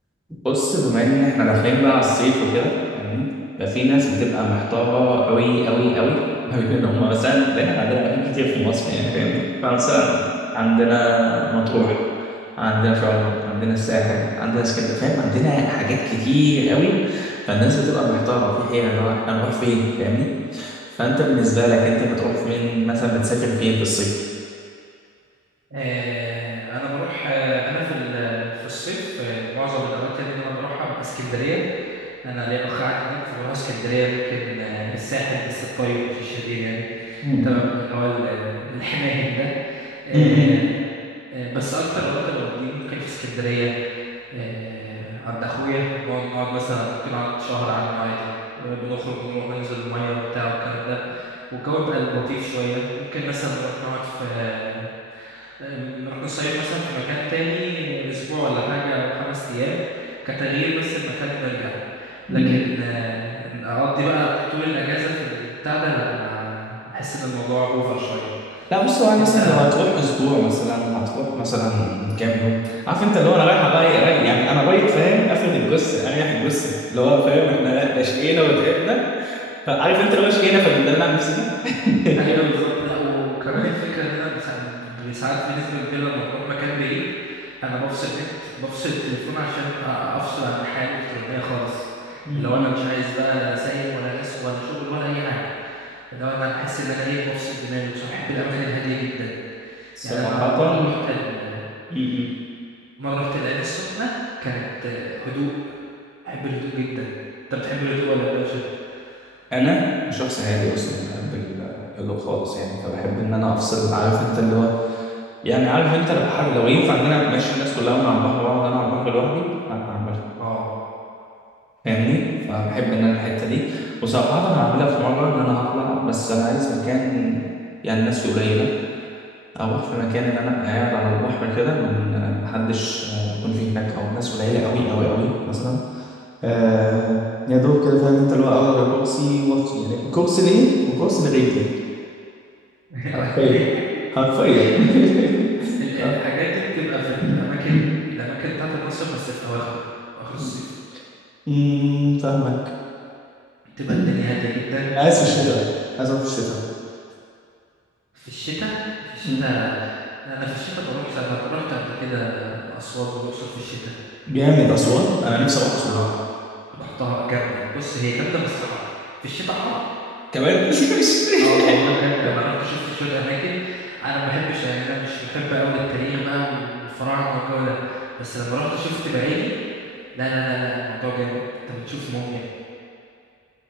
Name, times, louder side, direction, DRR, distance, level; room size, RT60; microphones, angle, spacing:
voice 1, 0.4-3.3 3.6-6.2 6.5-24.1 37.2-37.6 40.1-40.5 62.3-62.7 68.7-82.2 83.5-83.7 92.2-92.7 100.0-100.9 101.9-102.4 109.5-115.1 115.4-120.2 121.8-127.5 127.8-128.7 129.5-136.1 136.4-141.7 143.1-143.6 144.1-146.2 147.2-147.4 147.7-147.9 150.3-150.6 150.9-151.0 151.5-152.5 153.9-154.1 154.9-155.6 156.0-156.6 159.2-159.4 164.3-166.0 170.3-171.8, equal, 5° right, -6 dB, 1.0 m, -19 dB
voice 2, 25.7-40.7 41.3-68.7 69.2-69.6 82.2-101.6 103.0-105.8 106.2-107.1 107.5-109.2 120.4-120.7 142.9-143.8 144.5-144.8 145.8-147.9 148.2-149.8 150.2-150.7 153.8-155.6 158.1-163.9 164.8-164.9 165.9-166.2 166.7-169.8 171.4-179.5 180.1-181.4 181.7-182.4, right 1 dB, 85° right, -6 dB, 0.9 m, -25 dB
4.9 x 4.6 x 5.8 m, 2.4 s
head